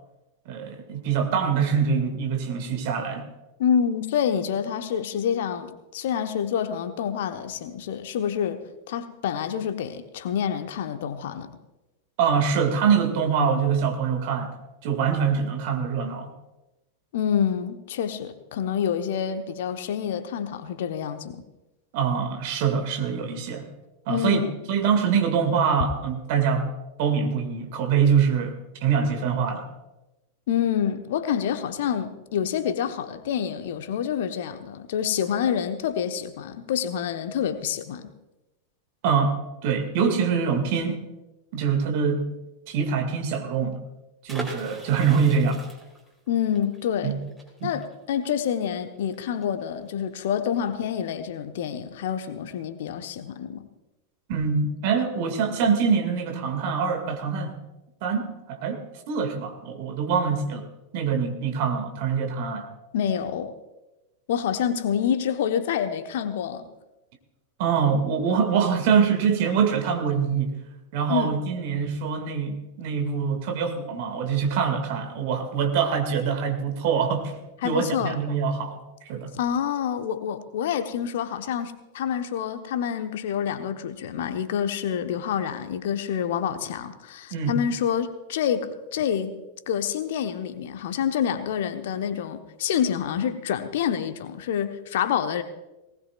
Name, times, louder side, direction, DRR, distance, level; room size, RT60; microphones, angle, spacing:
voice 1, 0.5-3.3 12.2-14.5 14.8-16.3 21.9-23.7 24.1-24.4 24.7-26.7 27.0-29.7 39.0-39.4 39.6-41.0 41.5-42.2 42.7-43.8 44.2-45.6 47.0-47.2 47.6-47.7 54.3-57.5 58.0-58.8 59.1-60.7 60.9-62.6 67.6-70.6 70.9-77.4 77.6-78.8 79.1-79.3 87.3-87.5, right 6 dB, 50° right, 5 dB, 2.2 m, -24 dB
voice 2, 3.6-8.6 8.9-11.5 17.1-21.4 24.1-24.5 30.5-38.1 46.3-47.1 47.6-53.7 62.9-63.5 64.3-66.7 71.1-71.3 77.6-78.2 79.3-89.3 89.7-95.4, left 8 dB, 55° left, 9 dB, 1.1 m, -27 dB
sound 1, 44.3-49.9 50.2-50.3 50.6-50.9, right 1 dB, 10° right, 3.8 m, -40 dB
20.0 x 18.5 x 2.5 m, 1.0 s
figure-of-eight pair, 90°, 0 cm